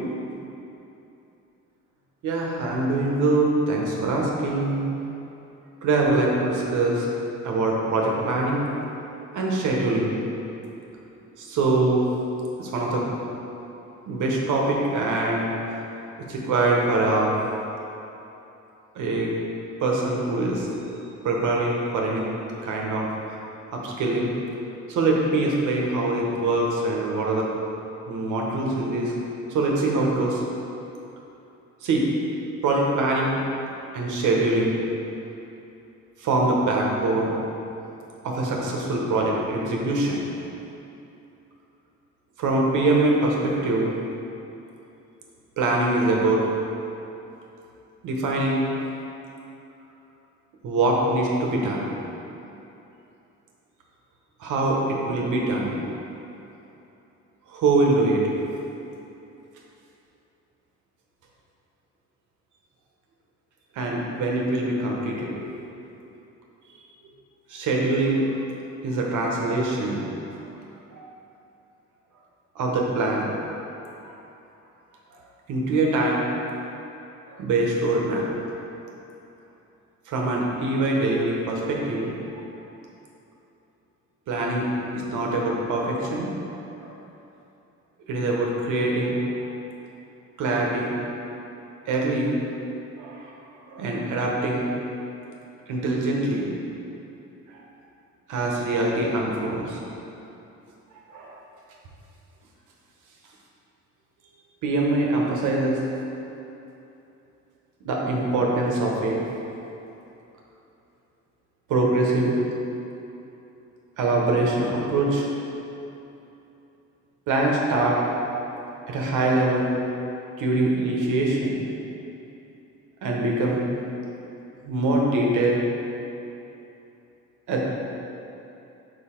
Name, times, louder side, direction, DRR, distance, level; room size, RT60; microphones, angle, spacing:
voice 1, 2.2-4.9 5.8-7.1 7.4-8.6 9.3-10.1 11.4-12.0 12.6-13.1 14.1-15.5 16.3-17.3 18.9-19.3 19.8-20.7 21.2-22.2 22.6-23.1 23.7-24.3 24.9-27.5 28.1-29.1 29.5-30.4 31.8-32.1 32.6-33.4 33.9-34.7 36.2-37.3 38.2-40.3 42.4-43.9 45.6-46.5 48.0-48.6 50.6-51.9 54.4-55.8 57.5-58.2 63.7-65.5 67.5-68.3 68.8-70.1 70.9-71.0 72.5-73.3 74.1-74.2 75.5-76.2 77.3-78.3 80.1-82.1 84.3-86.3 86.8-87.0 88.1-89.5 90.4-90.9 91.9-92.4 93.0-93.3 93.7-94.7 95.7-96.5 98.3-99.8 101.1-101.3 104.6-105.8 107.8-109.2 111.7-112.4 114.0-115.3 117.3-118.0 118.9-119.7 120.4-121.6 123.0-123.6 124.6-125.6 127.5-127.6, right 2 dB, 80° right, -2 dB, 1.1 m, -23 dB
5.0 x 4.6 x 4.4 m, 2.9 s
cardioid pair, 90°, 30 cm